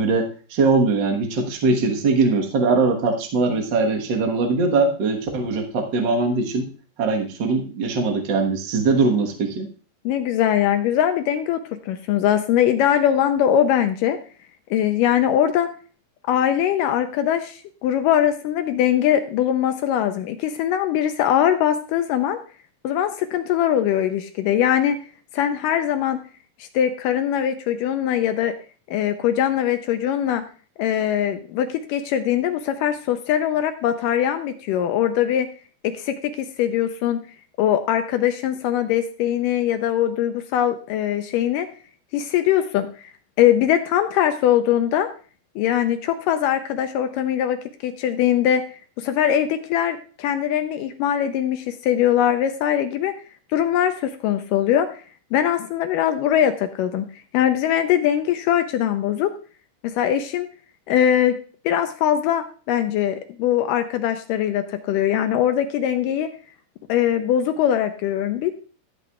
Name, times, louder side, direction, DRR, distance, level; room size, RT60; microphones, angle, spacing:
voice 1, 0.0-6.7 7.0-9.7, right 3 dB, 85° right, 2 dB, 1.0 m, -21 dB
voice 2, 10.1-14.2 14.7-15.7 16.3-22.4 22.8-25.0 25.3-26.2 26.7-28.6 28.9-30.4 30.8-35.5 35.8-37.2 37.6-41.7 42.1-43.1 43.4-45.1 45.6-53.1 53.5-55.0 55.3-57.1 57.3-59.3 59.8-60.5 60.9-61.4 61.7-66.3 66.9-68.5, left 10 dB, 80° left, 8 dB, 2.0 m, -21 dB
14.0 x 8.4 x 2.4 m, 0.39 s
omnidirectional pair, 4.3 m